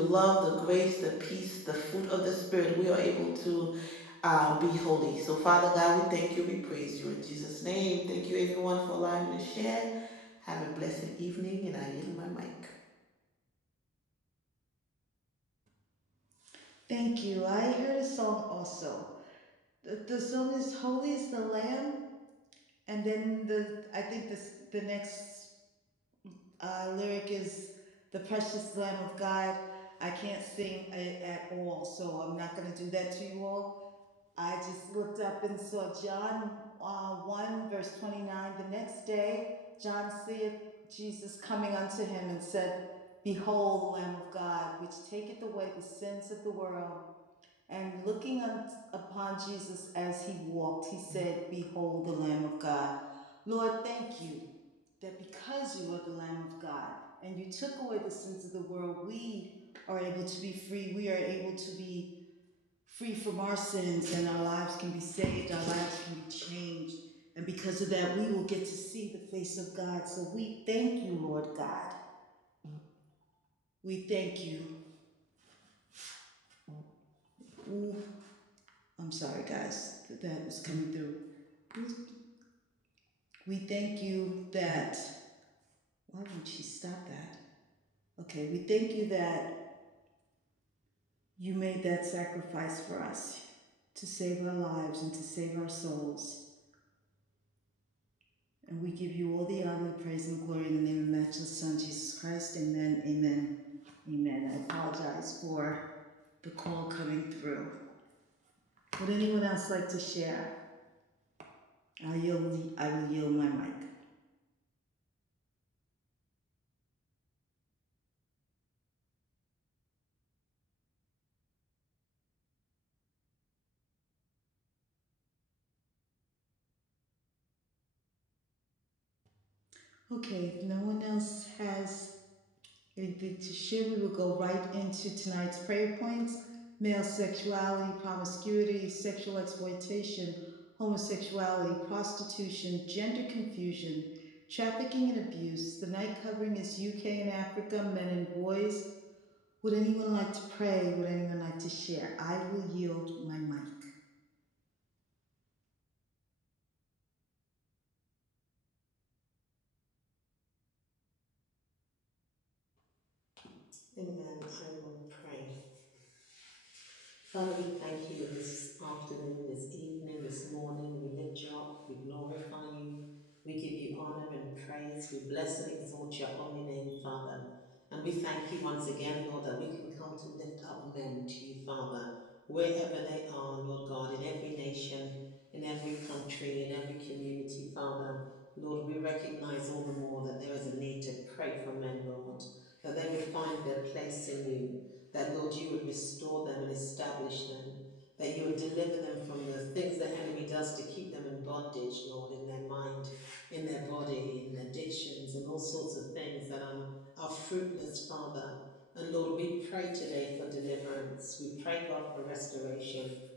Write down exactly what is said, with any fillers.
love, the grace, the peace, the fruit of the Spirit, we are able to uh, be holy. So Father God, we thank you, we praise you in Jesus' name. Thank you everyone for allowing me to share. Have a blessed evening, and I yield my mic. Thank you. I heard a song also. The, the song is Holy is the Lamb, and then the I think this the next uh, lyric is the precious Lamb of God. I can't sing it at all, so I'm not going to do that to you all. I just looked up and saw John uh, one, verse twenty-nine. The next day, John seeth Jesus coming unto him and said, Behold, the Lamb of God, which taketh away the sins of the world. And looking un- upon Jesus as he walked, he said, Behold, the Lamb of God. Lord, thank you that because you are the Lamb of God and you took away the sins of the world, we are able to be free. We are able to be free from our sins, and our lives can be saved, our lives can be changed. And because of that, we will get to see the face of God. So we thank you, Lord God. We thank you. Ooh, I'm sorry, guys, that that was coming through. We thank you that, why won't she stop that? Okay, we thank you that you made that sacrifice for us to save our lives and to save our souls. And we give you all the honor, praise, and glory in the name of matchless Son, Jesus Christ. Amen, amen, amen. I apologize for the call coming through. Would anyone else like to share? I'll yield, I will yield my mic. Okay, if no one else has anything to share, we will go right into tonight's prayer points. Male sexuality, promiscuity, sexual exploitation, homosexuality, prostitution, gender confusion, trafficking and abuse. The night covering is U K and Africa, men and boys. Would anyone like to pray? Would anyone like to share? I will yield my mic. Amen. I will pray. Father, we thank you this afternoon, this evening, this morning. We lift you up, we glorify you, we give you honor and praise. We bless and exalt your holy name, Father. And we thank you once again, Lord, that we can come to lift up men to you, Father, wherever they are, Lord God, in every nation, in every country, in every community, Father. Lord, we recognize all the more that there is a need to pray for men, Lord, that they would find their place in you, that, Lord, you would restore them and establish them, that you would deliver them from the things the enemy does to keep them in bondage, Lord, in their mind, in their body, in addictions, and all sorts of things that are, are fruitless, Father. And Lord, we pray today for deliverance. We pray, God, for restoration.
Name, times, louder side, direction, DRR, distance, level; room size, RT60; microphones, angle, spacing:
voice 1, 0.0-10.2 10.4-12.5, equal, 5° left, -6 dB, 1.2 m, -31 dB
voice 2, 16.5-19.4 19.8-21.9 22.9-25.5 26.2-26.3 26.6-27.7 28.1-33.6 34.4-39.4 39.8-40.5 40.9-42.7 43.2-47.0 47.7-48.6 48.9-54.5 55.0-56.9 57.2-59.5 59.9-62.0 62.9-67.0 67.4-71.9 72.6-72.8 73.8-74.7 75.9-76.2 76.7-76.8 77.5-78.3 79.0-81.1 81.7-82.2 83.5-85.2 86.1-87.3 88.3-89.4 91.4-93.5 94.0-96.3 98.7-103.5 104.1-105.8 106.4-107.8 108.9-110.5 112.0-113.7 130.1-132.1 133.0-136.4 136.8-144.2 144.5-148.8 149.6-153.9, right 2 dB, 35° right, 0 dB, 0.6 m, -36 dB
voice 3, 164.0-165.6 166.3-172.9 173.4-177.4 177.9-182.1 182.5-185.2 185.5-188.2 188.6-192.4 192.8-194.7 195.1-197.8 198.2-206.9 207.2-208.6 208.9-213.2, left 1 dB, 40° left, -6 dB, 1.7 m, -40 dB
8.5 x 3.5 x 3.5 m, 1.2 s
head